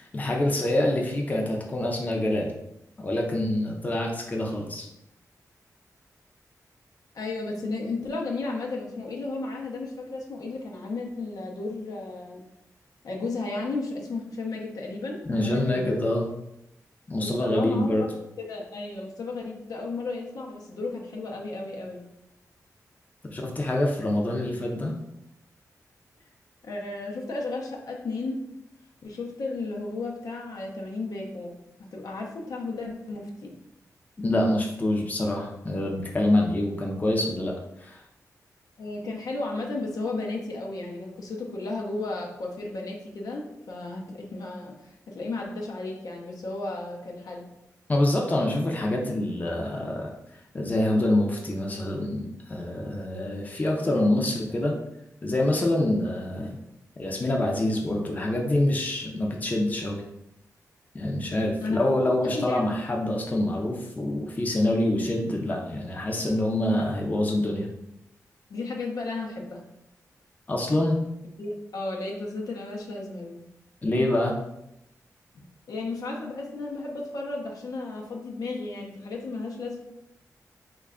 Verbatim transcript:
الحاجة السيئة اللي فيه كانت هتكون أسماء جلال، ولكن طلع عكس كده خالص. ايوه بس ن- طلع جميل عامه. اسمه ايه اللي هو معاها ده؟ مش فاكره اسمه ايه، اللي كان عامل دور آه، جوزها يعني، مش اسمه هشام ماجد تقريبا هشام ولا ماجد، اه. مصطفى كان طلعوا غريب معاهم برضه. برضه كده. ايوه مصطفى غريب ده اول مره يطلع، بس دوره كان حلو قوي قوي قوي. طب شفتي حاجة في رمضان اللي فات ده؟ آه شفت اشغال شقه اتنين، وشفت اللي هو بتاع تمانين باكو، هتبقى عارفه، بتاع هدى المفتي. لا ما شفتوش بصراحة. آه، بيتكلم عن ايه وكان كويس ولا لا؟ آه، كان حلو عامة، بس هو بناتي قوي يعني، هو قصته كلها جوه كوافير بناتي كده، فهتلاقيه ما هتلاقيه ما عداش عليك يعني، بس هو كان حلو. ما بالظبط انا بشوف الحاجات ال زي هدى المفتي مثلا. آه، في اكتر من ممثل كده، زي مثلا آه، ياسمين عبد العزيز برضه. الحاجات دي مش ما بتشدش قوي. يعني مش ما عارف، انا لو لو مش طالع هي مع حد اصلا معروف وفي سيناريو يشد، لا يعني حاسس ان هم هيبوظوا الدنيا دي الحاجات بقى اللي انا بحبها. اصلا. اه اللي هي التصنيفات اللي ملهاش لازمة دي. ليه بقى؟ يعني مش عارفة، بحس ان انا بحب اتفرج عشان افضي دماغي يعني، في الحاجات اللي ملهاش لازمة.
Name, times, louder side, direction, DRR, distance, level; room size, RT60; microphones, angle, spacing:
voice 1, 0.0-2.5 3.0-4.9 15.3-16.3 17.1-18.0 23.2-24.9 34.2-37.5 37.8-38.0 47.9-50.1 50.5-54.7 55.2-56.5 57.0-60.0 60.9-67.7 70.5-71.0 73.8-74.4, left 1 dB, 25° left, 0 dB, 0.5 m, -26 dB
voice 2, 7.1-12.4 13.0-16.0 17.2-18.1 18.4-22.1 26.6-28.4 29.0-33.6 38.8-44.8 45.1-47.5 61.6-62.6 68.5-69.6 71.4-73.4 75.3-79.9, left 3 dB, 75° left, 0 dB, 0.6 m, -34 dB
3.1 x 2.3 x 3.6 m, 0.84 s
wide cardioid pair, 105°, 6 cm